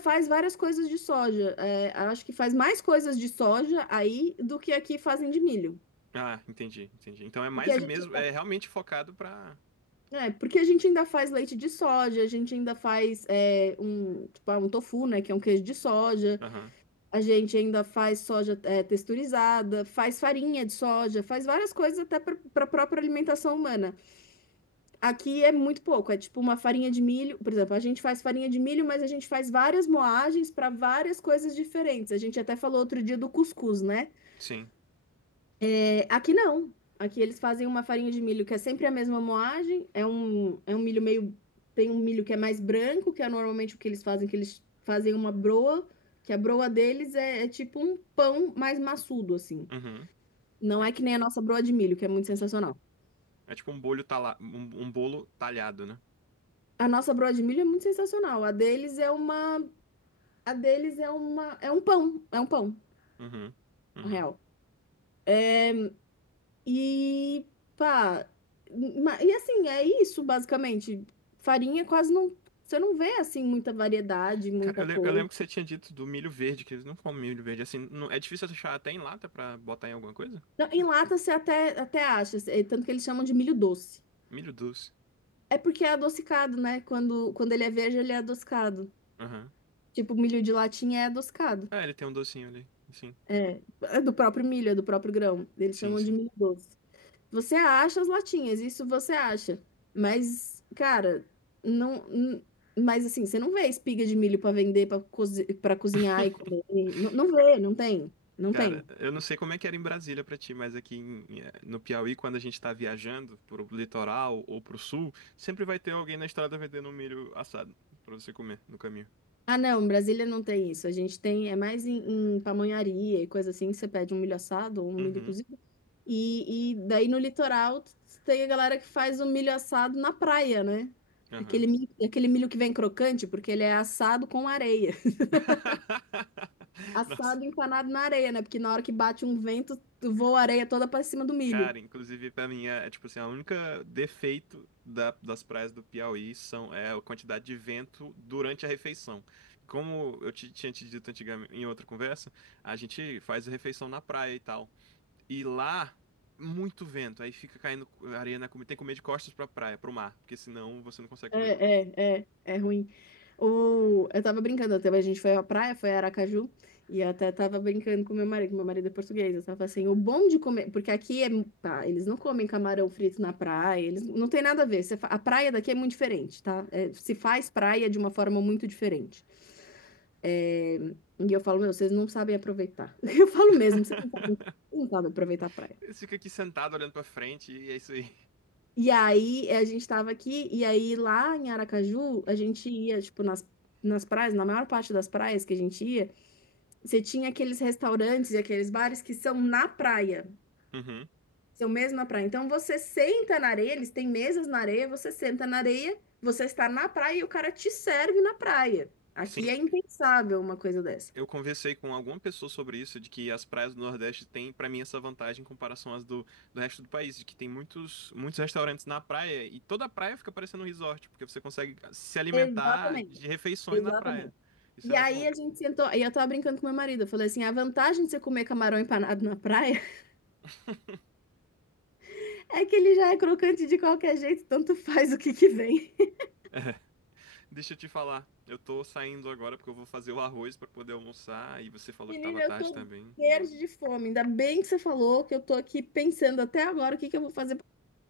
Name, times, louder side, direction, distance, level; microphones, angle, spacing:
voice 1, 0.0-5.8 7.7-7.9 10.1-16.4 17.1-23.9 25.0-34.1 35.6-36.7 37.0-41.4 41.8-44.6 44.9-45.9 46.3-49.7 50.6-52.7 56.8-59.7 60.5-62.8 64.0-64.4 65.3-65.9 66.7-67.4 67.8-68.2 68.7-71.0 71.4-72.3 72.7-75.2 80.6-83.8 85.5-88.9 90.0-91.7 93.3-96.6 97.3-99.6 99.9-100.4 100.8-101.2 101.6-102.4 102.8-108.1 108.4-108.8 119.5-125.4 126.1-127.8 128.3-130.9 131.5-135.8 136.9-141.7 161.3-162.9 163.4-166.5 166.9-179.1 180.2-183.8 184.3-184.4 184.7-185.7 188.8-193.4 193.8-196.1 196.9-200.4 201.6-208.9 209.2-211.0 222.3-223.0 223.7-224.3 224.8-230.0 232.0-236.3 242.1-242.8 243.2-247.6, left 3 dB, 45° left, 1.2 m, -27 dB
voice 2, 6.1-9.6 16.4-16.7 34.4-34.7 49.7-50.1 50.8-50.9 53.5-56.0 63.2-63.5 64.0-64.3 74.6-80.4 84.3-84.9 89.2-89.5 91.7-93.1 95.7-96.1 105.9-106.3 106.9-107.2 108.5-117.7 118.1-119.1 125.0-125.4 131.3-131.6 135.3-136.5 136.7-137.3 141.5-154.7 155.3-155.9 156.4-161.5 183.5-184.5 185.5-188.2 200.7-201.1 209.2-209.5 211.1-224.3 224.8-225.2 230.4-231.0 236.5-236.8 237.2-243.1, right 4 dB, 75° right, 1.2 m, -36 dB
head